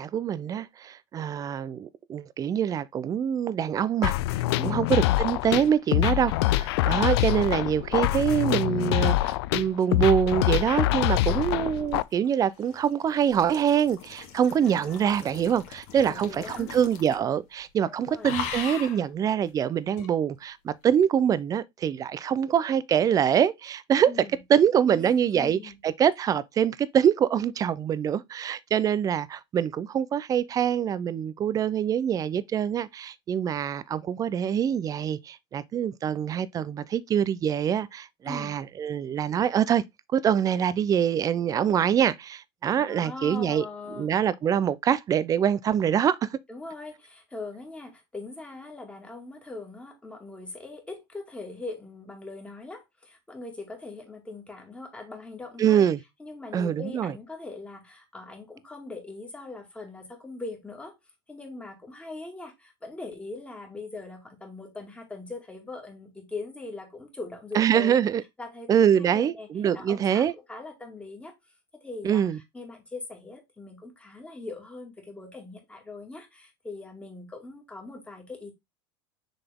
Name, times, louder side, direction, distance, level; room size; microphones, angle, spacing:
voice 1, 0.0-4.1 4.6-39.8 40.1-43.7 44.0-46.4 55.6-56.0 56.5-57.1 67.5-68.2 68.7-70.3 72.0-72.4, right 9 dB, 25° right, 0.5 m, -25 dB
sound 1, 4.0-12.0, left 16 dB, 80° left, 0.4 m, -25 dB
sound 2, 11.6-17.4 17.6-17.9 18.2-19.0 20.0-20.1, left 7 dB, 60° left, 1.9 m, -39 dB
voice 2, 14.6-15.2 16.0-16.9 17.9-18.3 24.1-24.4 24.9-25.8 38.3-38.6 42.8-44.1 46.5-55.9 56.2-61.0 61.3-68.0 68.4-69.5 69.7-71.3 71.8-72.2 72.5-78.5, left 3 dB, 10° left, 2.2 m, -41 dB
6.8 x 4.1 x 3.6 m
supercardioid pair, 120°, 13 cm